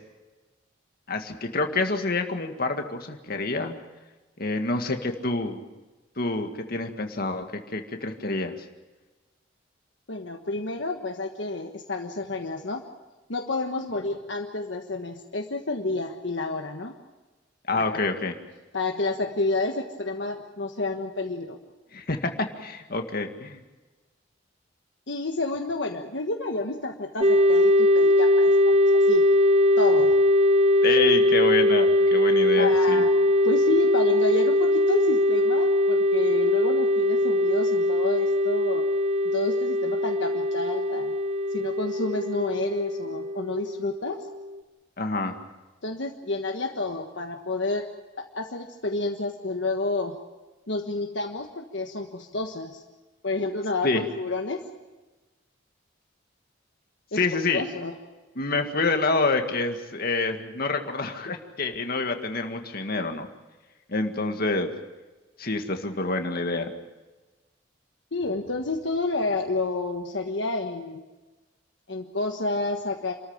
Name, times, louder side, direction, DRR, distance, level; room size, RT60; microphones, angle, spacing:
voice 1, 1.1-3.7 4.4-5.6 6.2-8.6 17.7-18.3 21.9-23.6 30.8-33.0 45.0-45.4 53.8-54.0 57.1-57.6 58.4-63.3 63.9-64.7 65.4-66.7, left 3 dB, 55° left, 5 dB, 2.0 m, -27 dB
voice 2, 10.1-12.8 13.3-16.9 17.7-18.0 18.7-21.6 25.1-28.8 29.1-29.2 29.8-30.1 32.6-33.1 33.4-38.9 39.3-41.1 41.5-44.3 45.8-47.9 48.2-50.2 50.7-52.8 53.2-54.6 57.1-57.2 57.5-57.9 68.1-71.0 71.9-73.1, left 2 dB, 70° left, 3 dB, 1.4 m, -30 dB
sound 1, 27.2-44.6, left 1 dB, 35° right, 1.0 m, -21 dB
28.0 x 14.0 x 8.8 m, 1.2 s
head